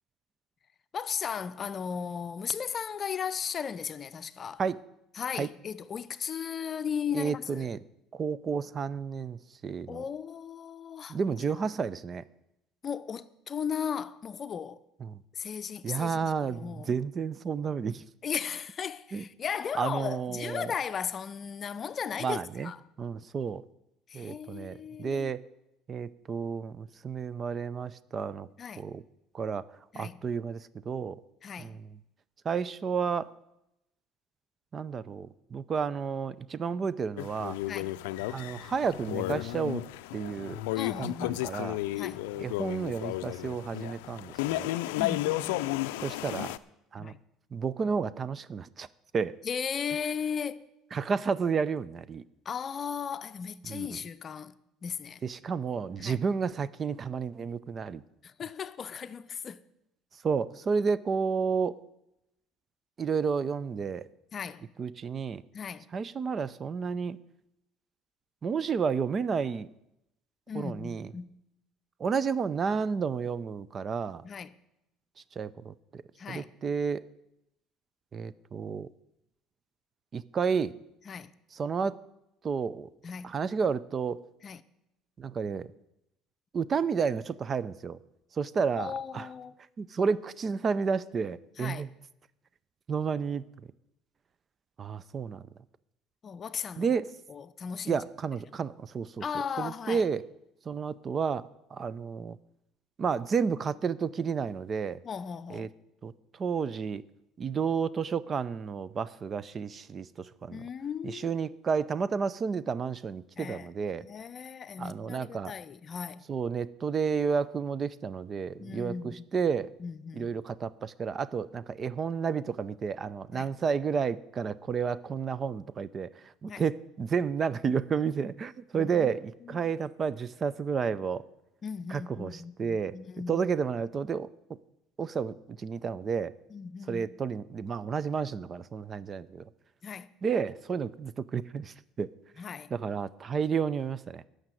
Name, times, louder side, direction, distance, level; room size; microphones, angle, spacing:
voice 1, 0.9-4.6 5.1-7.7 9.9-11.3 12.8-14.8 15.3-16.9 18.2-22.8 24.1-25.4 28.6-28.8 29.9-30.2 31.4-31.8 37.7-37.9 40.7-41.4 42.0-42.2 44.9-45.6 47.0-47.2 49.4-50.6 52.5-54.6 54.8-55.2 56.0-56.2 58.2-59.6 64.3-64.6 65.5-65.9 70.5-71.4 74.2-74.5 76.2-76.5 81.1-81.3 83.0-83.3 84.4-84.6 88.8-89.5 91.6-91.9 96.2-97.0 97.3-98.0 99.2-100.0 105.0-105.7 110.5-111.4 113.4-113.7 114.0-116.3 118.6-119.3 119.8-120.3 123.3-123.5 126.5-126.6 128.7-129.1 129.4-129.7 131.6-133.5 136.5-137.1 139.8-140.1 142.4-142.7, left 7 dB, 40° left, 0.6 m, -36 dB
voice 2, 7.1-7.8 8.1-10.0 11.1-12.2 15.0-15.2 15.8-18.0 19.1-19.2 19.7-20.7 22.2-22.7 23.0-23.6 24.1-25.4 25.9-28.5 28.8-29.0 29.3-29.7 29.9-31.2 31.6-31.9 32.4-33.3 34.7-37.6 38.3-39.8 40.1-40.6 41.0-41.8 42.4-44.7 46.0-46.5 46.9-47.1 47.5-48.9 49.1-49.4 50.9-52.2 53.6-54.0 55.2-58.0 60.2-61.8 63.0-64.1 64.8-65.4 65.9-67.2 68.4-69.7 70.5-71.1 72.0-74.2 75.4-76.0 76.3-77.0 78.1-78.9 80.1-80.8 81.5-82.0 82.4-82.9 83.2-84.2 85.2-85.7 86.5-88.0 88.4-89.3 89.8-91.9 92.9-93.4 94.8-95.5 96.8-97.1 97.9-99.2 99.6-100.2 100.7-102.4 103.0-105.0 105.5-105.7 106.0-107.0 107.4-110.6 111.0-114.0 114.8-115.5 116.3-119.7 120.1-131.3 131.9-133.0 133.3-134.3 135.0-136.3 136.9-139.5 140.2-142.1 142.7-144.2, right 6 dB, 35° right, 0.5 m, -31 dB
sound 1, 37.2-46.6, left 16 dB, 85° left, 0.4 m, -33 dB
11.5 x 6.5 x 9.1 m
supercardioid pair, 90°, 0 cm